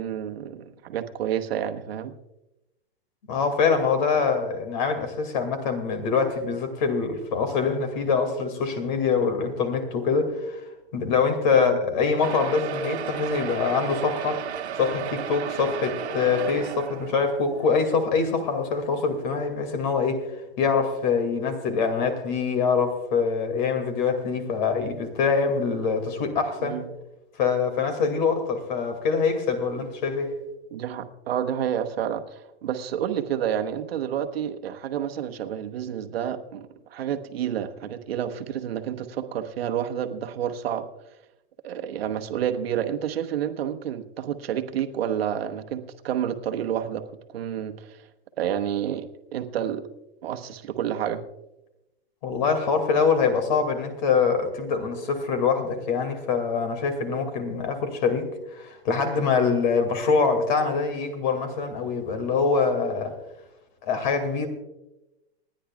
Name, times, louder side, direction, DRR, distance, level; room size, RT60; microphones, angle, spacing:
voice 1, 0.0-2.1 11.5-11.7 26.6-26.9 30.7-40.9 41.6-47.0 47.3-48.0 48.4-49.1 49.3-49.8 50.2-51.2 59.1-59.2, right 9 dB, 65° right, 7 dB, 1.1 m, -29 dB
voice 2, 3.3-10.6 10.9-14.4 14.8-20.3 20.6-26.8 27.4-30.3 52.2-63.1 63.8-64.5, left 5 dB, 45° left, 7 dB, 2.3 m, -24 dB
sound 1, 12.2-17.7 18.3-18.4 18.7-18.8 19.1-19.2, right 8 dB, 85° right, 1.2 m, -33 dB
28.0 x 10.0 x 2.3 m, 0.94 s
hypercardioid pair, 170°, 33 cm